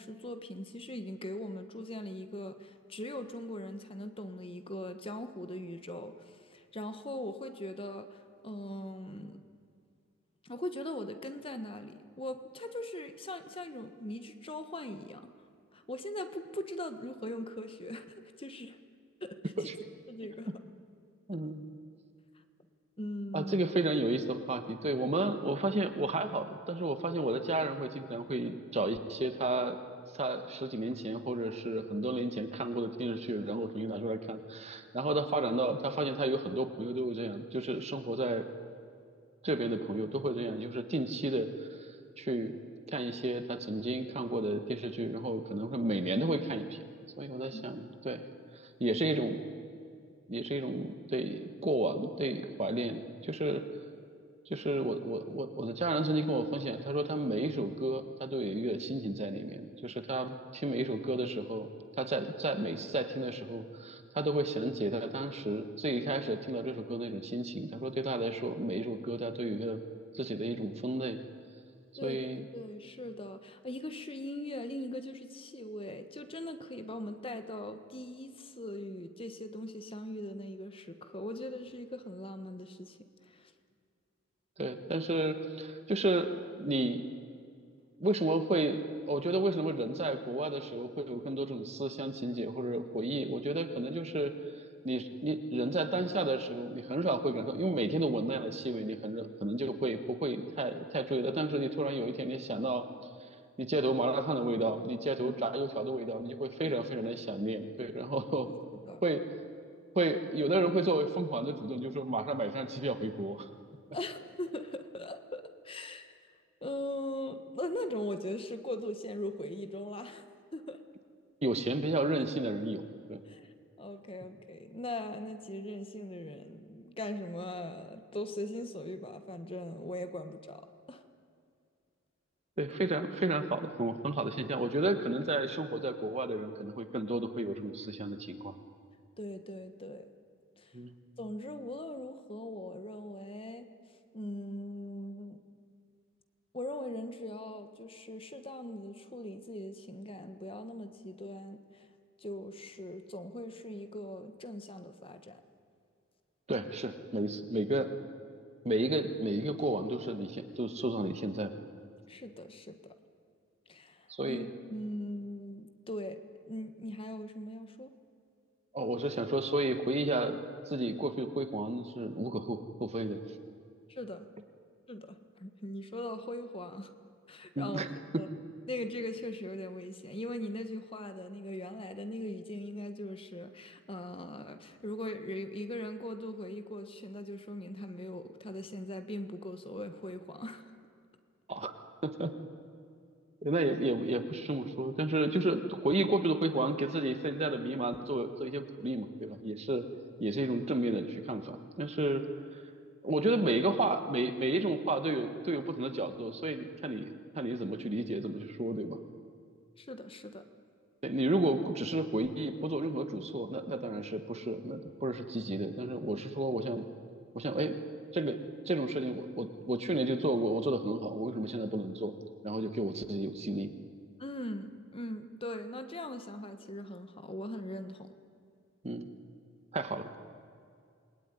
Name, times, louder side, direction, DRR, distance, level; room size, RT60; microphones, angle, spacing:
voice 1, 0.0-9.4 10.4-15.2 15.7-18.8 19.2-19.7 20.1-20.5 23.0-23.6 47.5-47.7 72.0-83.5 105.3-105.5 106.6-106.7 108.4-108.5 108.8-109.0 113.9-116.3 116.6-120.2 120.5-120.8 123.3-123.5 123.8-131.0 139.2-140.1 140.6-140.7 141.2-143.7 144.1-145.4 146.5-151.9 152.2-155.4 162.1-162.8 163.7-166.2 166.5-167.9 173.9-174.3 174.9-176.9 177.3-177.9 178.1-178.3 178.7-190.7 209.8-210.4 224.2-228.1, left 1 dB, 25° left, 9 dB, 1.5 m, -41 dB
voice 2, 21.3-21.6 23.3-29.8 30.1-38.4 39.4-42.6 42.9-46.9 47.2-48.3 48.8-49.4 50.3-53.6 54.5-61.7 62.0-69.8 70.1-71.2 72.0-72.4 84.6-86.3 86.6-87.0 88.0-88.8 89.1-102.9 103.6-108.5 109.0-109.2 109.9-113.5 121.4-122.8 123.1-123.2 132.6-138.6 140.7-140.9 156.5-157.9 158.6-161.5 164.1-164.5 168.7-170.4 170.7-173.2 177.5-177.9 178.1-178.2 191.5-191.7 192.0-192.3 193.4-199.8 200.2-202.2 202.5-202.6 203.0-209.0 211.0-216.9 217.3-217.8 218.1-218.4 218.7-222.1 222.4-223.7 228.8-229.1 229.7-230.1, right 1 dB, 30° right, 9 dB, 1.5 m, -32 dB
28.0 x 21.5 x 9.9 m, 2.3 s
head